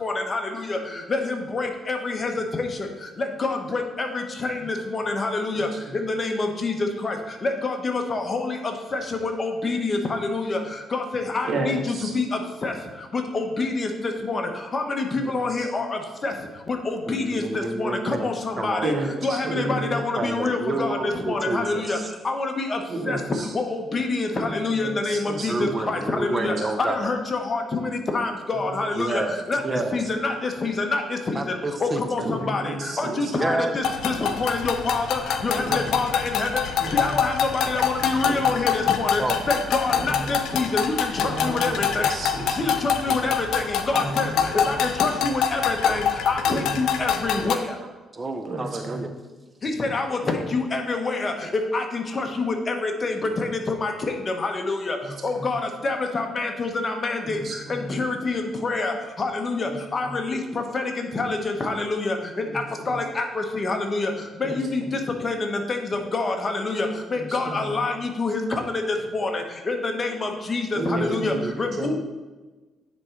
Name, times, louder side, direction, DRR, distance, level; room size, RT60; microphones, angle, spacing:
voice 1, 0.0-0.4 0.7-0.8 1.1-2.3 3.4-4.1 4.4-4.6 4.9-5.7 6.2-6.7 7.0-7.1 7.4-7.7 8.1-8.6 8.9-10.6 10.9-11.8 12.1-12.2 12.6-12.7 13.3-13.9 14.2-14.4 14.7-15.8 16.2-16.3 16.8-17.4 17.8-18.9 19.2-21.0 21.3-22.0 22.2-22.8 23.1-23.2 23.5-25.5 25.9-29.2 29.5-29.6 29.9-30.3 30.6-31.0 32.1-32.6 33.0-36.1 36.3-36.6 36.9-39.2 39.5-40.9 41.2-42.1 42.6-44.3 44.7-47.6 49.6-50.2 50.5-51.3 51.7-53.5 53.8-53.9 54.4-55.0 55.2-57.4 58.0-58.9 59.2-60.4 60.7-60.8 61.1-62.1 62.9-63.2 63.5-64.1 64.4-64.8 65.2-65.3 65.7-65.8 66.1-66.9 67.1-68.6 69.1-71.3 71.6-72.0, left 3 dB, 35° left, 3 dB, 1.1 m, -26 dB
voice 2, 11.5-12.1 15.1-15.7 18.8-19.9 22.9-23.4 24.4-24.5 24.8-25.7 26.1-26.4 29.7-29.8 32.2-33.5 35.7-36.0 36.8-37.1 38.2-38.5 39.9-40.6 41.2-42.7 43.9-44.5 46.4-46.7 48.4-49.0 55.3-55.5 57.2-58.0 59.7-59.8 60.0-60.1 62.5-62.6 62.9-63.0 64.4-64.6 67.4-67.6 70.7-71.4 71.8-71.9, right 2 dB, 60° right, 0 dB, 1.6 m, -32 dB
voice 3, 17.1-18.9 20.2-22.1 25.5-27.1 29.0-29.3 29.6-30.0 31.3-32.3 33.4-33.7 35.5-36.0 39.2-39.4 43.1-43.2 48.1-49.1 70.9-71.9, right 2 dB, 30° right, 7 dB, 0.7 m, -29 dB
sound 1, 33.8-47.6, left 8 dB, 80° left, 0.6 m, -25 dB
9.5 x 3.8 x 4.6 m, 1.2 s
cardioid pair, 90°, 0 cm